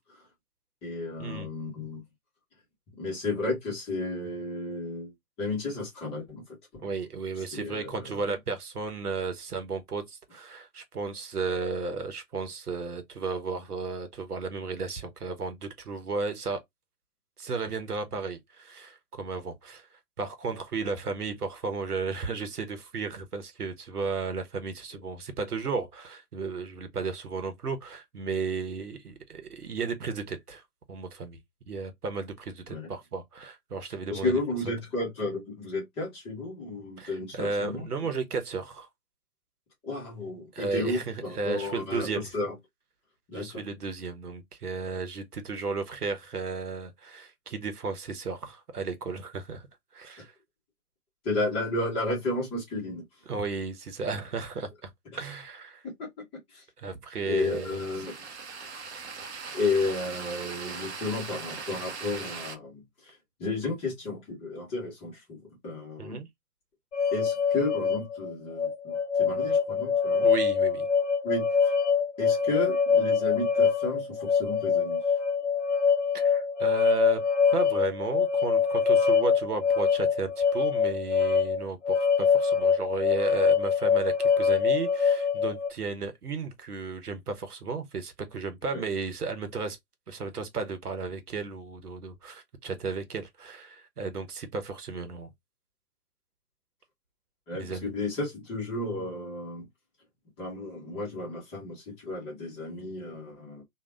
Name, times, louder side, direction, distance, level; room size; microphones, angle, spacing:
voice 1, 0.8-2.0 3.0-5.1 5.4-6.8 7.3-8.3 32.7-32.9 34.1-38.1 39.8-42.5 43.3-43.6 51.2-53.0 55.8-56.1 56.5-56.6 57.2-58.1 59.5-66.2 67.1-70.3 71.2-71.7 72.2-75.0 88.7-88.8 97.5-99.7 100.4-103.6, left 2 dB, 10° left, 1.0 m, -33 dB
voice 2, 6.8-16.6 17.4-19.9 20.2-30.6 30.9-31.4 31.7-34.4 37.0-38.9 40.5-42.3 43.3-49.7 49.9-50.3 53.3-54.9 55.2-55.8 56.8-57.8 66.0-66.3 70.2-70.9 76.1-77.2 77.5-89.8 90.1-95.3 97.5-98.0, right 4 dB, 75° right, 1.0 m, -34 dB
sound 1, 57.4-62.6, right 5 dB, 45° right, 0.7 m, -40 dB
sound 2, 66.9-85.7, left 6 dB, 50° left, 0.5 m, -24 dB
3.2 x 2.4 x 2.4 m
figure-of-eight pair, 130°, 46 cm